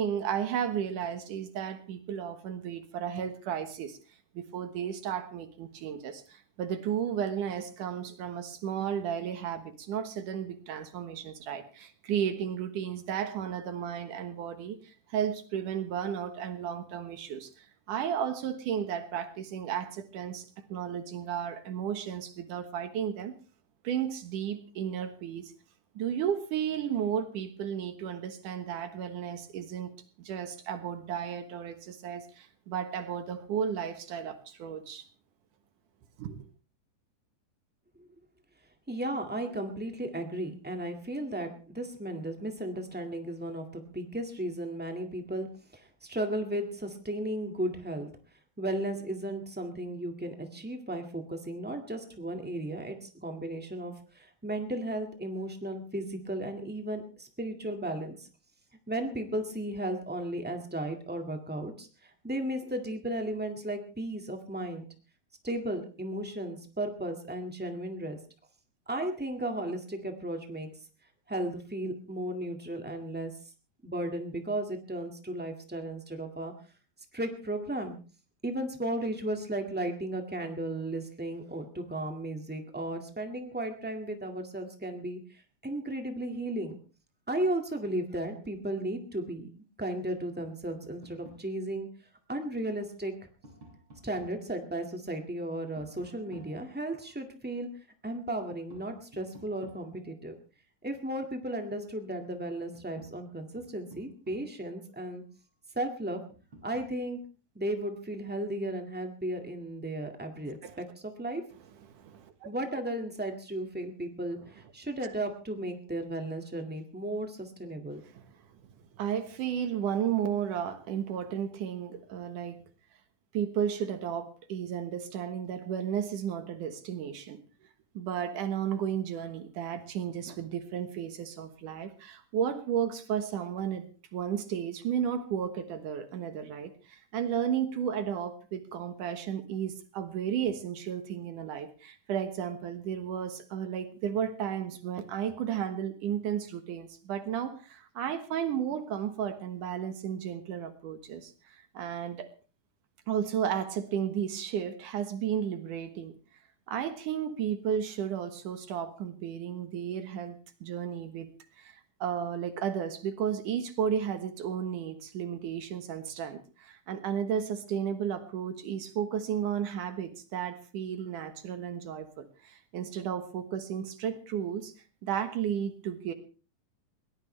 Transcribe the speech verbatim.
thing I have realized is that people often wait for a health crisis before they start making changes. But the true wellness comes from a small daily habits, not sudden big transformations, right? Creating routines that honor the mind and body helps prevent burnout and long term issues. I also think that practicing acceptance, acknowledging our emotions without fighting them, brings deep inner peace. Do you feel more people need to understand that wellness isn't just about diet or exercise, but about the whole lifestyle approach? Yeah, I completely agree, and I feel that this men- this misunderstanding is one of the biggest reason many people struggle with sustaining good health. Wellness isn't something you can achieve by focusing not just one area, it's a combination of mental health, emotional, physical, and even spiritual balance. When people see health only as diet or workouts, they miss the deeper elements like peace of mind, stable emotions, purpose, and genuine rest. I think a holistic approach makes health feel more neutral and less burden because it turns to lifestyle instead of a strict program. Even small rituals like lighting a candle, listening or to calm music, or spending quiet time with ourselves can be incredibly healing. I also believe that people need to be kinder to themselves instead of chasing unrealistic standards set by society or uh, social media. Health should feel empowering, not stressful or competitive. If more people understood that the wellness thrives on consistency, patience, and self love, I think they would feel healthier and happier in their every aspects of life. What other insights do you feel people should adopt to make their wellness journey more sustainable? I feel one more uh, important thing, uh, like people should adopt, is understanding that wellness is not a destination, but an ongoing journey that changes with different phases of life. What works for someone at one stage may not work at other another, right? And learning to adopt with compassion is a very essential thing in a life. For example, there was uh, like there were times when I could handle intense routines, but now I find more comfort and balance in gentler approaches. And also accepting this shift has been liberating. I think people should also stop comparing their health journey with uh, like others, because each body has its own needs, limitations, and strength. And another sustainable approach is focusing on habits that feel natural and joyful instead of focusing strict rules that lead to guilt.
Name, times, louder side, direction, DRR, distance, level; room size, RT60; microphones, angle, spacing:
voice 1, 0.0-4.0 4.3-23.4 23.8-25.5 26.0-29.9 30.2-35.1 36.2-36.5 110.6-110.8 111.9-112.5 118.0-118.3 119.0-122.6 123.3-127.4 127.9-152.3 153.1-156.1 156.7-161.3 161.6-161.7 162.0-174.7 175.0-176.1, right 8 dB, 65° right, 9 dB, 2.7 m, -33 dB
voice 2, 38.9-48.1 48.6-58.3 58.9-64.9 65.4-68.2 68.9-70.7 71.3-73.3 73.8-76.5 77.1-78.0 78.4-86.8 87.3-89.5 89.8-91.9 92.3-93.1 94.0-97.7 98.0-100.4 100.8-105.2 105.7-106.2 106.6-107.2 107.5-111.4 112.4-118.0, right 1 dB, 10° right, 4 dB, 0.4 m, -35 dB
Tap, 90.4-91.6 92.9-94.5 95.8-97.2 98.7-100.2 102.1-102.2 102.5-104.7 106.3-107.0, right 1 dB, 35° right, 6.5 m, -54 dB
22.5 x 18.0 x 3.3 m, 0.36 s
omnidirectional pair, 4.1 m